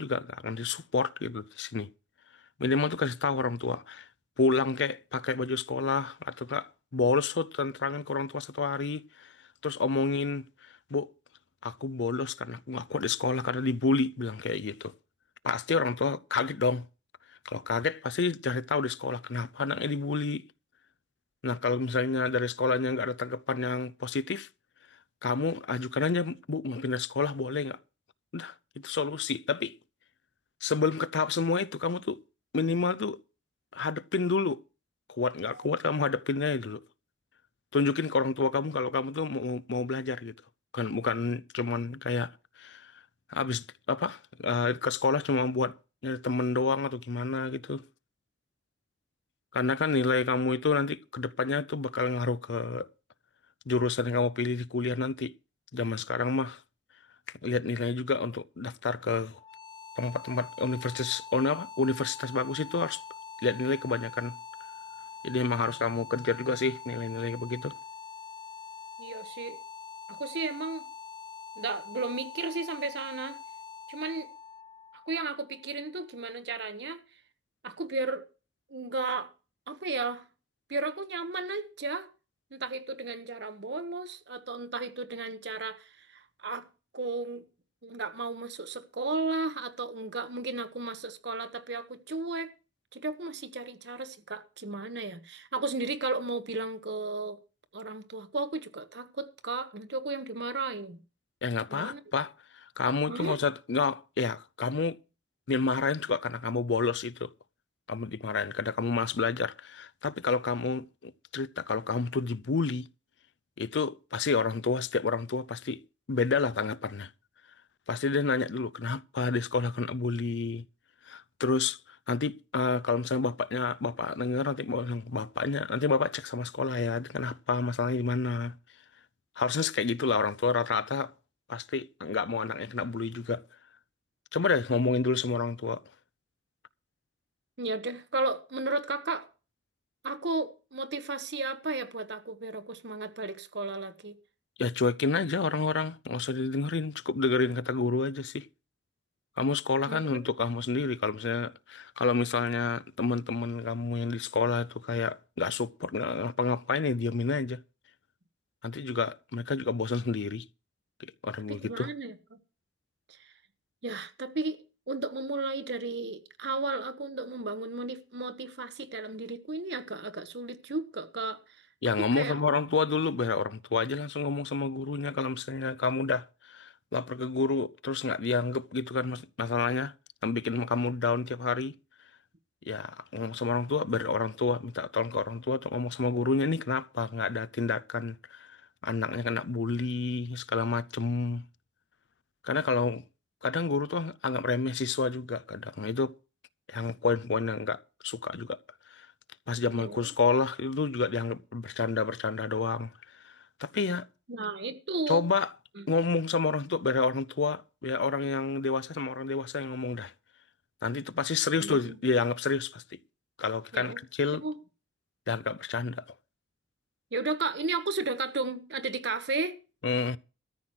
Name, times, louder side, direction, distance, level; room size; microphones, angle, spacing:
voice 1, 0.0-1.9 2.6-4.0 4.4-9.3 9.6-10.4 10.9-11.1 11.6-14.9 15.4-16.8 17.4-20.4 21.4-24.5 25.2-27.8 28.3-28.5 28.8-29.7 30.6-32.2 32.5-33.2 33.7-34.6 35.1-36.8 37.7-40.3 40.7-42.3 42.6-42.8 43.3-45.7 46.0-47.8 49.5-52.9 53.7-55.3 55.7-56.6 57.4-59.4 60.0-63.0 63.4-64.3 65.2-67.7 101.4-102.3 102.8-105.0 105.5-107.3 107.9-112.9 113.6-115.8 116.1-117.1 117.9-120.6 121.1-121.8 122.1-128.5 129.4-131.1 131.5-133.4 134.3-135.8 144.6-148.5 149.4-157.6 158.6-160.4 161.0-161.9 171.8-179.9 180.2-181.7 182.7-188.5 188.8-191.4 192.4-193.0 193.4-196.1 196.7-198.6 199.0-199.1 199.5-202.9 203.2-203.3 203.6-204.1 205.1-205.5 205.9-210.1 210.8-212.8 213.4-214.4 215.3-216.0 219.8-220.2, left 4 dB, 75° left, 0.5 m, -29 dB
sound 1, 59.3-76.3, left 6 dB, 25° left, 0.7 m, -45 dB
voice 2, 69.0-69.6 70.1-70.9 71.6-73.4 73.9-74.3 75.1-77.0 77.6-78.3 78.7-79.3 79.7-80.2 80.7-82.1 82.5-86.7 86.9-87.4 87.8-92.5 92.9-97.4 97.7-101.0 101.7-102.0 103.1-103.4 137.6-139.3 140.0-144.2 149.9-150.2 161.5-162.1 163.1-163.3 163.8-171.4 172.0-172.4 199.7-200.1 204.3-205.3 205.7-205.9 211.6-211.9 213.7-214.0 214.4-214.5 217.1-219.6, right 3 dB, 65° right, 1.3 m, -34 dB
13.5 x 6.0 x 7.9 m
head